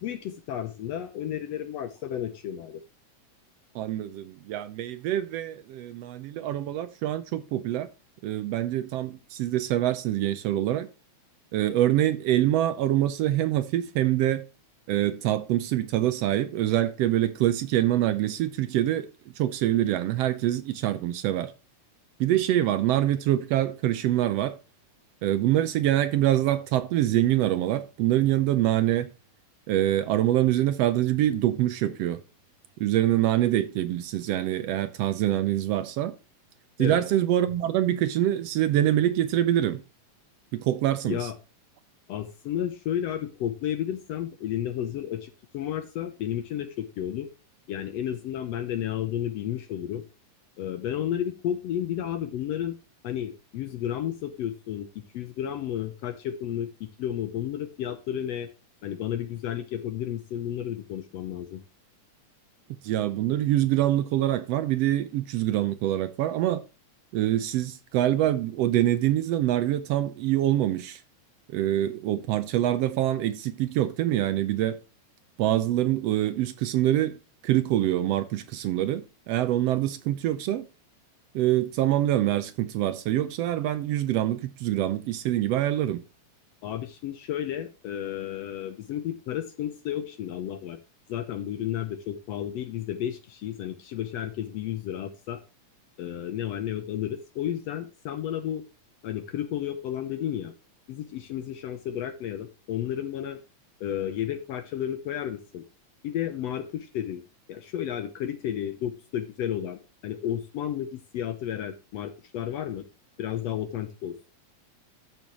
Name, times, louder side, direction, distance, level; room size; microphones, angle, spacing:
voice 1, 0.0-2.8 36.8-37.0 41.0-41.4 42.1-47.3 47.7-50.0 50.6-52.8 53.0-54.9 55.1-58.5 58.8-61.6 86.6-90.8 91.1-95.4 96.0-98.6 99.0-100.5 100.9-103.4 103.8-105.6 106.0-107.2 107.5-112.9 113.2-114.2, left 10 dB, 70° left, 1.8 m, -32 dB
voice 2, 3.7-7.9 8.2-10.9 11.5-14.5 14.9-19.1 19.4-21.5 22.2-24.6 25.2-29.1 29.7-32.2 32.8-36.1 36.8-39.8 40.5-41.3 62.8-66.6 67.1-71.0 71.5-74.8 75.4-77.2 77.4-80.7 81.3-86.0, right 13 dB, 75° right, 1.5 m, -25 dB
13.5 x 6.2 x 3.0 m
omnidirectional pair, 3.3 m